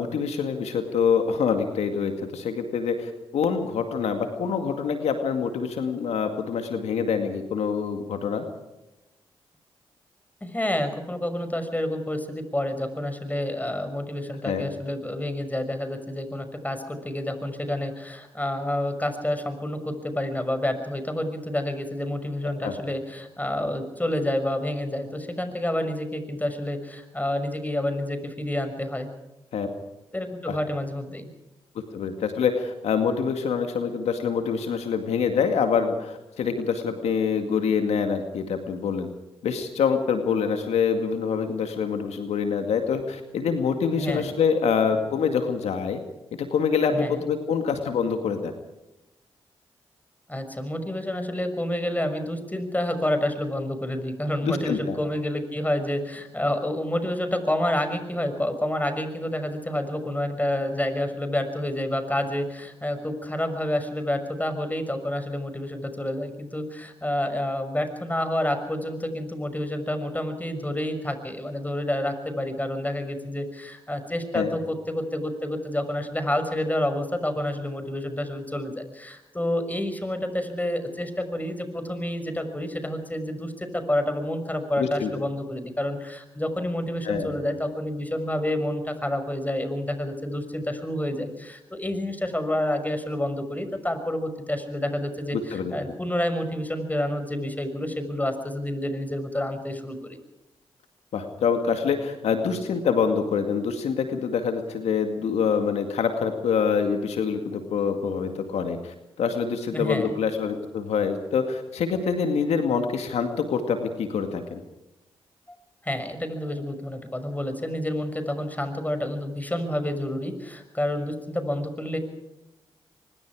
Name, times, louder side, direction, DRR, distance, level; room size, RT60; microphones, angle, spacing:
voice 1, 0.0-8.5 14.4-14.7 22.6-22.7 29.5-29.7 30.5-30.6 31.9-39.1 39.4-46.0 46.4-48.5 54.4-55.0 74.3-74.6 84.8-85.1 87.0-87.3 95.5-95.7 101.1-114.6, left 6 dB, 80° left, 6 dB, 2.2 m, -25 dB
voice 2, 10.4-29.1 30.1-31.3 44.0-44.4 46.9-47.2 50.3-100.2 109.7-110.1 115.8-122.0, left 1 dB, 15° left, 8 dB, 6.0 m, -29 dB
24.0 x 22.0 x 4.9 m, 0.95 s
supercardioid pair, 45°, 11 cm